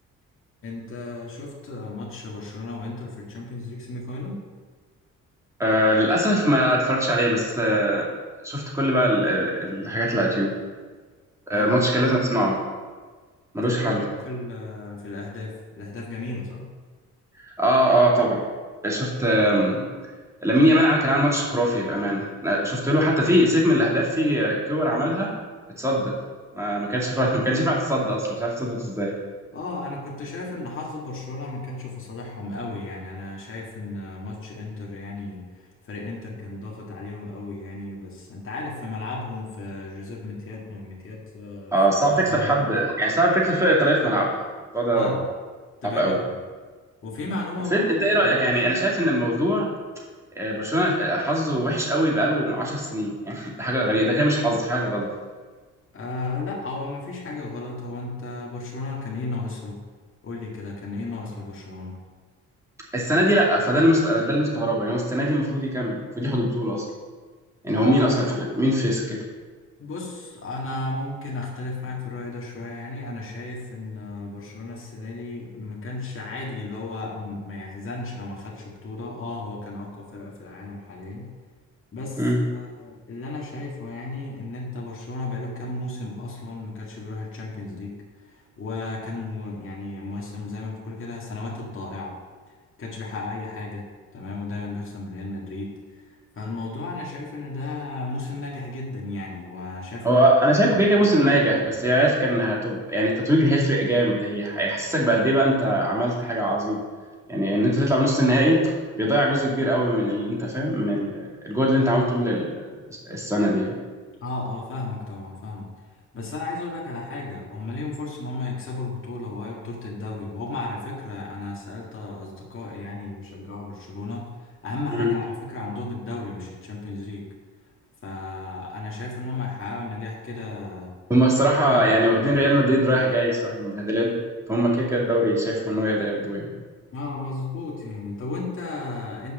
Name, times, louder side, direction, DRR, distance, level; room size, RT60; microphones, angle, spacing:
voice 1, 0.6-4.4 11.5-11.8 13.6-16.7 29.5-42.7 44.9-45.2 45.8-46.4 47.0-48.7 55.9-59.9 60.2-62.0 67.7-68.0 69.8-81.3 81.9-82.2 82.5-92.1 92.8-93.9 94.1-100.2 100.5-101.2 114.2-115.7 116.1-127.3 128.0-130.9 131.6-132.4 136.9-139.3, left 3 dB, 45° left, -4 dB, 1.9 m, -34 dB
voice 2, 5.6-8.1 8.4-10.5 11.5-12.6 13.5-14.0 17.6-18.4 18.8-19.8 20.4-25.3 25.8-26.1 26.6-29.1 41.7-44.4 44.7-45.1 45.8-46.2 47.7-49.7 50.4-55.1 62.9-66.9 67.6-69.2 82.2-82.4 100.0-106.8 107.3-108.7 108.9-112.6 112.9-113.7 124.9-125.1 131.1-134.1 134.5-136.5, equal, 10° right, -4 dB, 2.5 m, -22 dB
6.4 x 5.5 x 7.0 m, 1.4 s
cardioid pair, 90°, 30 cm